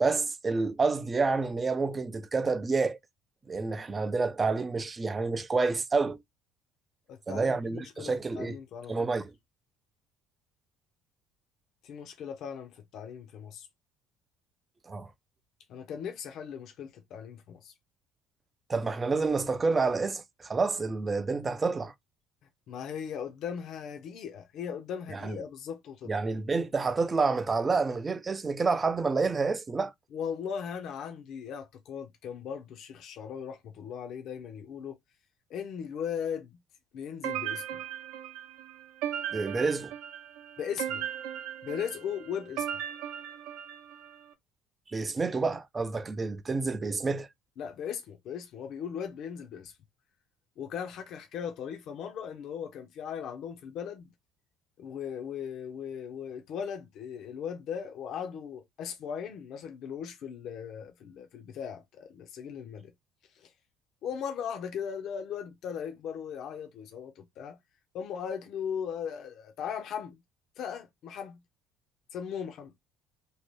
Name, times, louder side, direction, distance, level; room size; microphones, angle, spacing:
voice 1, 0.0-3.0 3.5-6.2 7.3-8.6 8.9-9.3 14.9-15.1 18.7-21.9 25.1-25.4 26.1-29.9 39.3-39.9 44.9-47.3, right 4 dB, 20° right, 0.3 m, -28 dB
voice 2, 7.1-9.0 11.8-13.7 15.7-17.7 22.7-26.1 30.1-35.0 35.5-36.6 36.9-37.8 40.6-41.0 41.6-42.7 47.6-49.7 50.6-54.1 54.8-62.9 63.4-63.5 64.0-67.6 67.9-70.2 70.6-71.4 72.1-72.7, left 8 dB, 55° left, 0.6 m, -38 dB
sound 1, 37.2-44.2, right 10 dB, 75° right, 0.6 m, -37 dB
2.7 x 2.1 x 3.0 m
cardioid pair, 150°, 0 cm